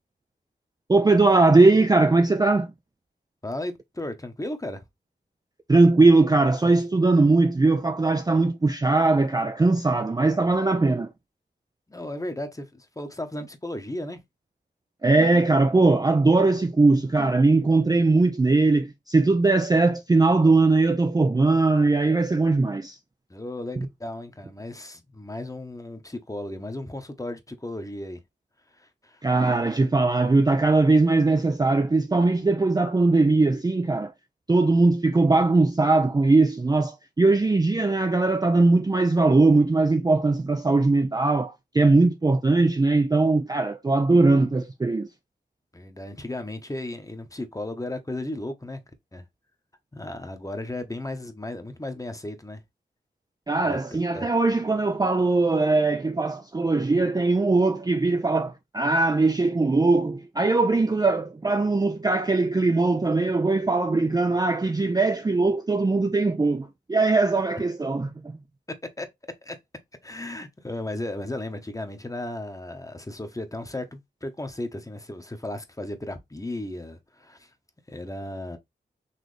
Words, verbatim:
Opa, Eduardo, e aí, cara, como é que você tá? Fala, Heitor, tranquilo, cara? Tranquilo, cara, só estudando muito, viu? A faculdade tá muito puxada, cara, cansado, mas tá valendo a pena. Não, é verdade, você, você falou que você estava fazendo psicologia, né? É, cara, pô, adoro esse curso, cara, me encontrei muito nele. Se tudo der certo, final do ano aí eu tô formando, e aí vai ser bom demais. Ô, legal, hein, cara? Mais, mais um psicólogo, aí, mais um consultório de psicologia aí. E, Cara, te falar, viu? Tá cada vez mais necessário, principalmente depois da pandemia, assim, cara. Todo mundo ficou bagunçado com isso, nossa. E hoje em dia, né, a galera tá dando muito mais valor, muito mais importância para a saúde mental, que é muito importante, né? Então, cara, tô adorando ter essa experiência. verdade, antigamente ir, ir no psicólogo era coisa de louco, né? É. Ah, agora já é bem mais, mais, muito mais bem aceito, né? Cara, É, assim, é, até hoje, quando eu falo é, que faço psicologia, tem um ou outro que vira e fala, ah, mexer com louco. Aí eu brinco, para não, não ficar aquele climão também, eu vou e falo brincando, ah, que de médico e louco todo mundo tem um pouco. E aí resolve a questão. Ah, Mas, eu- mas eu lembro, antigamente era, você sofria até um certo preconceito, assim, né? Se você falasse que fazia terapia, era.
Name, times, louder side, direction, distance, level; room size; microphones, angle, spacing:
voice 1, 0.9-2.7 5.7-11.1 15.0-23.0 29.2-34.1 34.5-45.1 53.5-68.4, right 3 dB, 20° right, 0.4 m, -20 dB
voice 2, 3.4-4.8 11.9-14.2 23.3-28.2 28.7-29.2 45.7-48.8 49.1-49.2 49.9-52.6 53.6-53.8 54.1-54.3 69.0-69.1 69.4-69.6 70.0-77.5 77.9-78.6, left 1 dB, 15° left, 1.0 m, -35 dB
4.1 x 3.0 x 3.2 m
cardioid pair, 45°, 19 cm